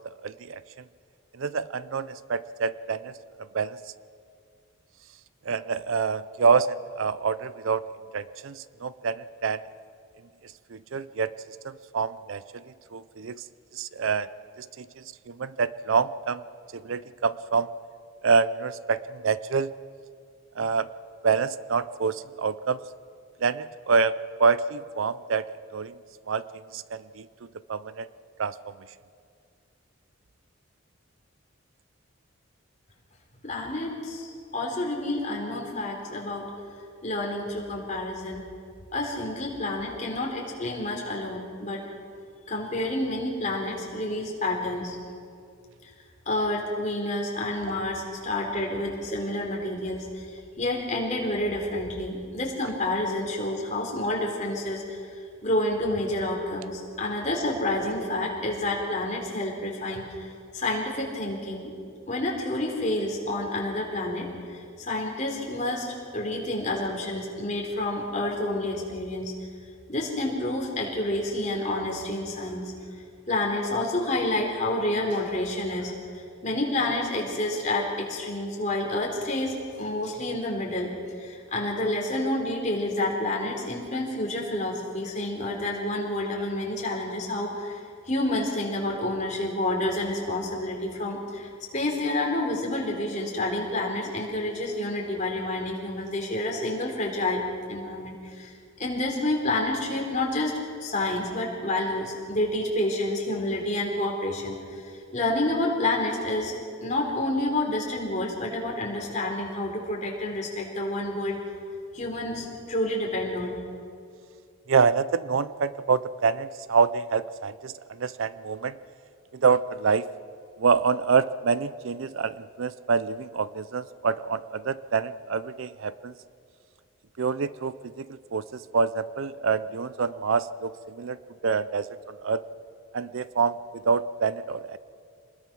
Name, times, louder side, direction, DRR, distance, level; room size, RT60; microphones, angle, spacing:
voice 1, 0.2-0.6 1.3-3.1 3.5-3.8 5.5-7.8 8.1-9.6 10.7-11.3 11.6-13.4 13.7-14.3 14.6-14.9 15.3-16.4 16.7-17.7 18.2-19.7 20.6-20.9 21.2-22.8 23.4-24.1 24.4-25.5 25.7-25.9 26.3-26.4 26.7-28.1 28.4-28.6 114.7-118.8 119.3-120.1 120.6-126.1 127.2-131.2 131.4-132.4 132.9-134.8, right 5 dB, 70° right, 16 dB, 0.5 m, -26 dB
voice 2, 33.4-36.5 37.0-38.5 38.9-41.8 42.5-45.0 45.8-45.9 46.3-55.2 55.4-60.3 60.5-61.7 62.1-69.5 69.9-72.7 73.3-80.9 81.2-87.8 88.1-97.4 97.7-100.5 100.8-106.5 106.8-111.4 111.9-113.6, left 1 dB, 35° left, -1 dB, 3.9 m, -29 dB
27.0 x 20.0 x 6.1 m, 2.3 s
head